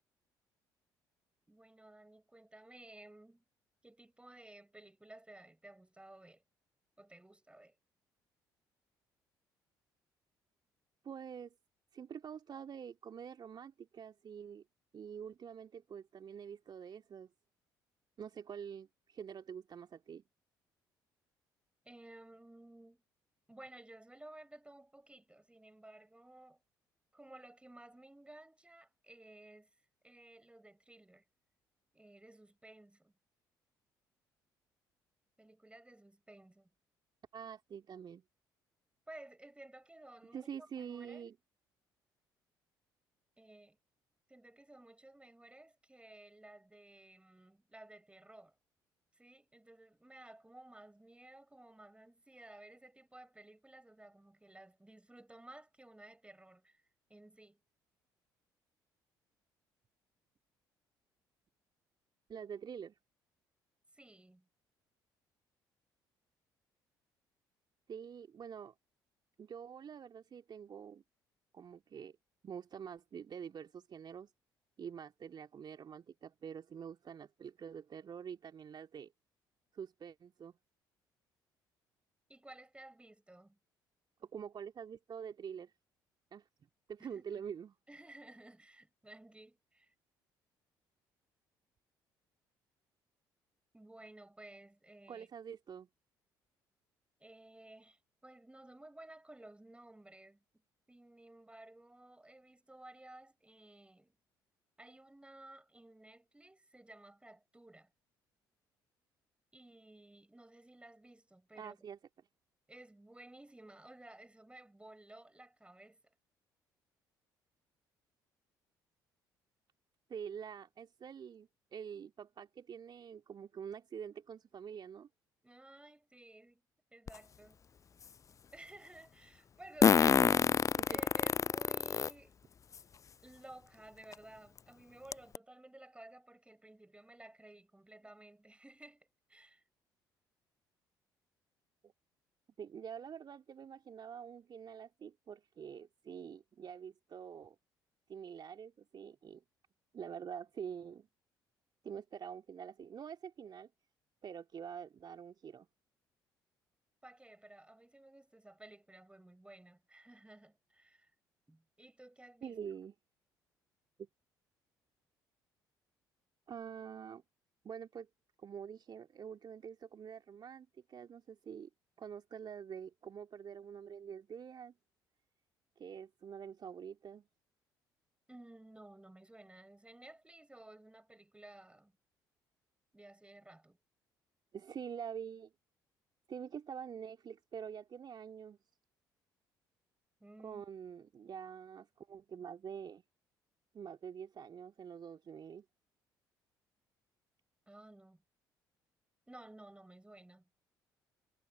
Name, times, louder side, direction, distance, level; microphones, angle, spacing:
voice 1, 1.5-3.4 3.8-6.4 7.0-7.8 21.8-23.0 23.5-26.6 27.1-29.7 30.0-31.2 31.9-33.1 35.4-36.7 39.1-41.3 43.4-43.8 44.3-48.5 49.1-56.8 57.1-57.6 63.9-64.5 82.3-83.6 87.0-87.4 87.9-89.9 93.7-95.3 97.2-100.4 100.9-104.1 104.8-107.9 109.5-111.8 112.7-116.0 125.4-126.6 126.9-127.6 128.5-130.3 130.9-132.3 133.2-139.6 157.0-161.1 161.5-162.6 178.3-181.9 182.9-183.8 190.2-190.6 197.7-198.2 199.3-200.5, right 1 dB, 10° right, 6.1 m, -56 dB
voice 2, 11.0-11.5 11.9-14.6 14.9-17.3 18.2-20.2 37.3-38.2 40.3-41.3 62.3-62.9 67.9-68.7 69.4-71.0 71.5-72.1 72.4-74.3 74.8-79.1 79.7-80.5 84.2-85.7 86.3-86.4 86.9-87.8 95.1-95.9 111.6-112.0 120.1-125.1 129.9-131.0 142.6-147.6 148.1-149.4 149.9-151.1 151.8-153.7 154.2-155.7 162.4-162.9 164.0-164.1 166.5-167.2 167.6-168.1 168.4-171.7 172.0-174.7 175.8-177.3 184.5-185.5 186.3-188.6 190.4-193.0 193.7-195.6, right 7 dB, 40° right, 2.8 m, -46 dB
Fart, 127.1-127.2 129.8-132.1 132.7-132.8 134.1-134.2 134.6-134.7 135.1-135.4, left 7 dB, 30° left, 0.5 m, -27 dB
figure-of-eight pair, 50°, 11 cm